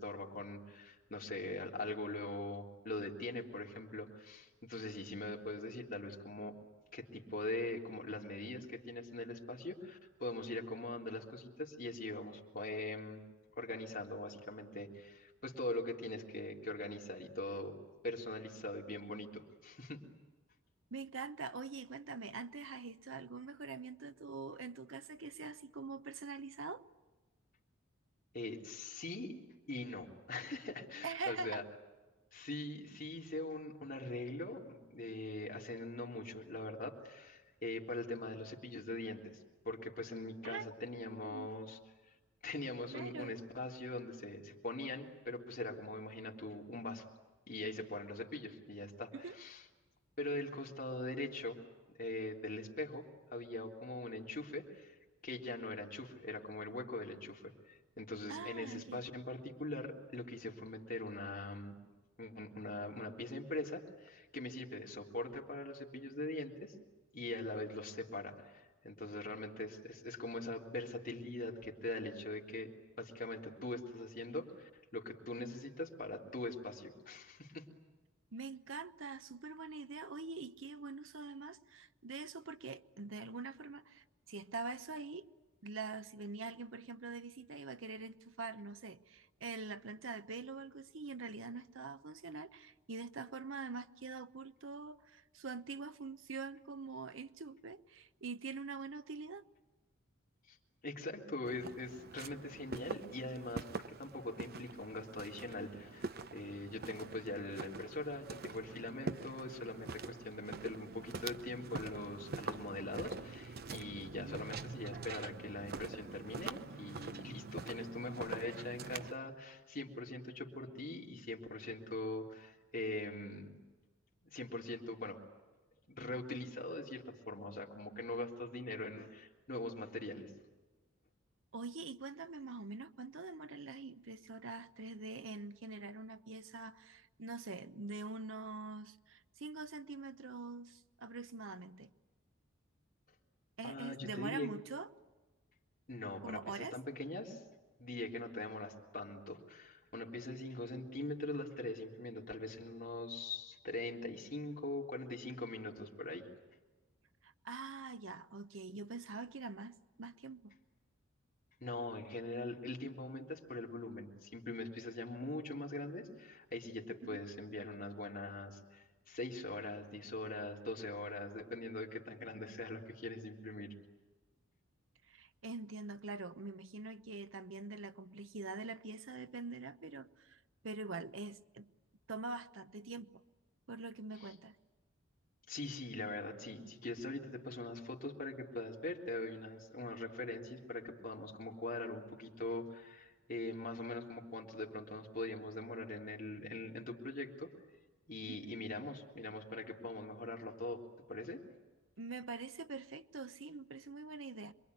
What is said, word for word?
estorba con, no sé, al- algo lo, lo detiene, por ejemplo. Entonces, sí, sí me puedes decir tal vez como qué tipo de, como las medidas que tienes en el espacio, podemos ir acomodando las cositas y así vamos em, organizando básicamente pues todo lo que tienes que, que organizar y todo personalizado y bien bonito. Me encanta. Oye, cuéntame, ¿antes has hecho algún mejoramiento en tu, en tu casa que sea así como personalizado? Eh, sí y no. O sea, sí, sí hice un, un arreglo eh, hace no mucho, la verdad, eh, para el tema de los cepillos de dientes, porque pues en mi Ah, casa teníamos, teníamos un, un claro. espacio donde se, se ponían, pero pues era como, imagina tú, un vaso y ahí se ponen los cepillos y ya está. Ujú. Pero del costado derecho eh, del espejo había como un enchufe que ya no era enchufe, era como el hueco del enchufe. Entonces, en Ah, ese ok. espacio en particular, lo que hice fue meter una, mm, un- una, una pieza impresa que me sirve de soporte para los cepillos de dientes y a la vez los separa. Entonces, realmente es, es, es como esa versatilidad que te da el hecho de que básicamente tú estás haciendo lo que tú necesitas para tu espacio. Me encanta, súper buena idea. Oye, y qué buen uso además de eso, porque de alguna forma, si estaba eso ahí, la, si venía alguien, por ejemplo, de visita, iba a querer enchufar, no sé, en la plancha de pelo o algo así, y en realidad no estaba funcional. Y de esta forma además queda oculto su antigua función como enchufe y tiene una buena utilidad. Exacto, es, es realmente es genial y además porque tampoco te implica un gasto adicional. Eh, yo tengo pues ya la impresora, ya tengo el filamento, es solamente cuestión de meterle un poquito de tiempo a los, a los modelados y ya solamente sería esperar a que la impresión termine y listo, tienes tu mejora hecha en casa, cien por ciento hecho por ti y cien por ciento, em, cien por ciento, bueno, reutilizado de cierta forma, o sea, como que no gastas dinero en nuevos materiales. Oye, y cuéntame más o menos cuánto demoran las impresoras tres D en generar una pieza, no sé, de unos cinco centímetros aproximadamente. ¿Es, Ah, es- yo te demora diría, mucho? no, ¿Como para piezas tan horas? pequeñas, diría que no te demoras tanto. Una pieza de cinco centímetros las estarías imprimiendo tal vez en unos treinta y cinco, cuarenta y cinco minutos por ahí. Ah, ya, ok. Yo pensaba que era más, más tiempo. No, en general el tiempo aumenta es por el volumen. Si imprimes piezas ya mucho más grandes, ahí sí ya te Ujú. puedes enviar unas buenas seis horas, diez horas, doce horas, dependiendo de qué tan grande sea lo que quieres imprimir. Entiendo, claro. Me imagino que también de la complejidad de la pieza dependerá, pero, pero igual, es, toma bastante tiempo, por lo que me cuentas. Sí, sí, la verdad, sí. Si quieres, ahorita te paso unas fotos para que puedas ver, te doy unas, unas referencias para que podamos como cuadrar un poquito, eh, más o menos como cuántos de pronto nos podríamos demorar en el, en, en tu proyecto y, y miramos, miramos para que podamos mejorarlo todo, ¿te parece? Me parece perfecto, sí, me parece muy buena idea.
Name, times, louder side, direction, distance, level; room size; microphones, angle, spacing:
voice 1, 0.0-6.6 6.9-13.2 13.5-17.8 18.0-20.0 28.3-29.3 29.7-31.6 32.3-39.4 39.7-41.8 42.4-47.0 47.5-49.6 50.2-51.6 52.0-53.1 53.3-54.9 55.2-61.8 62.2-66.7 67.1-72.7 73.0-77.7 100.5-100.6 100.8-123.5 124.2-125.2 125.9-130.3 143.6-144.5 145.9-147.4 147.8-156.3 161.6-173.7 185.5-197.5 198.1-200.8 201.1-201.4, left 2 dB, 45° left, 3.6 m, -42 dB
voice 2, 20.9-26.8 31.0-31.6 40.4-40.6 41.2-41.5 42.9-43.3 49.1-49.4 58.3-59.0 78.3-85.3 85.6-99.4 114.2-114.4 131.5-141.9 143.6-144.9 146.2-146.8 157.2-160.6 167.0-167.2 175.1-181.7 182.1-183.2 183.7-184.6 198.3-198.5 202.0-204.5, right 4 dB, 90° right, 0.9 m, -45 dB
Walk footsteps, 101.5-119.2, right 3 dB, 50° right, 0.8 m, -45 dB
27.0 x 23.0 x 9.7 m
head